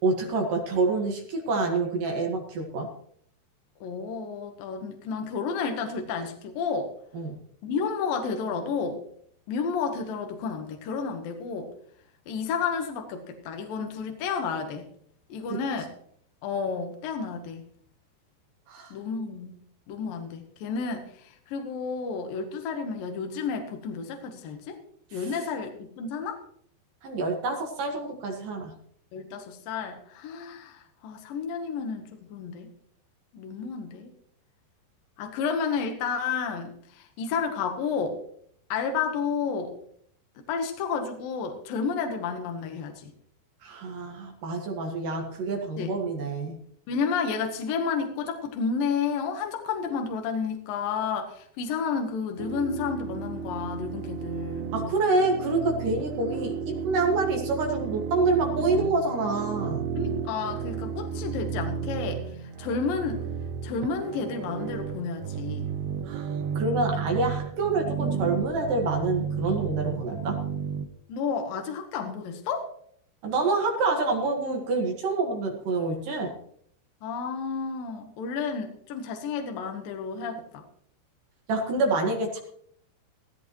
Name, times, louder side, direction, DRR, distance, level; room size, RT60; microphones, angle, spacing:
voice 1, 0.0-2.9 7.1-7.4 15.5-15.6 18.7-18.9 25.1-25.3 27.0-28.7 43.6-46.6 54.7-59.8 66.0-66.3 66.6-70.4 73.2-76.3 81.5-82.4, right 3 dB, 60° right, 2 dB, 3.0 m, -27 dB
voice 2, 3.8-6.9 7.6-9.0 9.5-11.7 12.3-14.9 15.3-15.9 16.4-17.6 18.9-19.5 19.9-24.8 25.1-26.4 29.1-32.7 33.3-34.1 35.2-38.2 38.7-39.7 40.5-43.1 45.8-45.9 46.9-54.7 60.0-63.2 63.6-65.7 71.1-72.7 77.0-80.6, left 5 dB, 65° left, 4 dB, 2.7 m, -31 dB
sound 1, 52.4-70.9, right 7 dB, 75° right, 2.6 m, -33 dB
16.5 x 16.0 x 3.1 m, 0.66 s
omnidirectional pair, 4.8 m